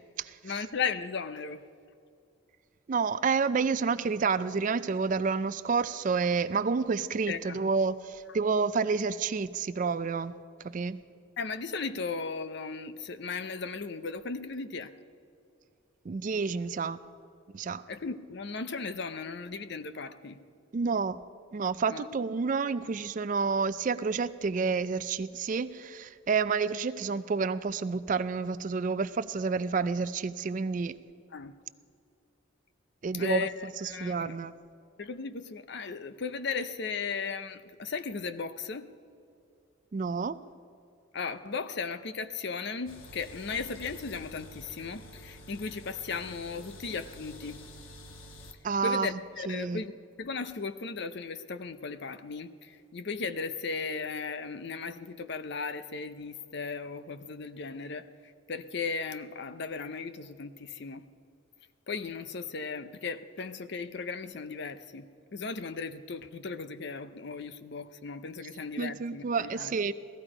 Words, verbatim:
Ma non ce l'hai un esonero? No, eh, vabbè, io sono anche in ritardo, teoricamente dovevo darlo l'anno scorso, e- ma comunque è scritto, Eh, devo, devo fare gli esercizi proprio, capì? Eh, ma di solito, um, se- ma è un esame lungo, da quanti crediti è? dieci mi sa, mi sa. E quindi non, non c'è un esonero, non lo divide in due parti. No, no, fa No. tutto uno in cui ci sono sia crocette che esercizi, eh, ma le crocette sono poche, non posso buttarmi come hai fatto tu, devo per forza saperli fare gli esercizi, quindi Ah. e devo per Eh, forza studiarli. che cosa ti posso- ah, eh, puoi vedere se... Sai che cos'è Box? No? Ah, Box è un'applicazione che noi a Sapienza usiamo tantissimo, in cui ci passiamo tutti gli appunti. Puoi Ah, vedere, ok. eh, puoi- se conosci qualcuno della tua università con il quale parli, gli puoi chiedere se eh, ne hai mai sentito parlare, se esiste o qualcosa del genere, perché eh, davvero a me ha aiutato tantissimo. Poi non so se, perché penso che i programmi siano diversi, perché se no ti manderei tutto- tutte le cose che ho, ho io su Box, ma penso che siano Non so diversi. come- eh, sì,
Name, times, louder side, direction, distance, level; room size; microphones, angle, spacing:
voice 1, 0.4-1.6 7.3-7.6 11.4-14.9 17.9-20.4 21.9-22.1 31.3-31.5 33.1-34.4 35.0-38.9 41.1-47.6 48.8-61.1 61.9-69.7, left 5 dB, 55° left, 0.6 m, -36 dB
voice 2, 2.9-10.3 10.7-11.0 16.1-17.0 17.5-17.8 20.7-21.2 21.5-31.0 33.0-34.5 39.9-40.4 48.6-49.2 49.5-49.8 68.8-69.9, right 5 dB, 35° right, 0.3 m, -29 dB
sound 1, 42.9-48.5, equal, 70° left, 1.2 m, -48 dB
17.0 x 14.0 x 4.9 m
head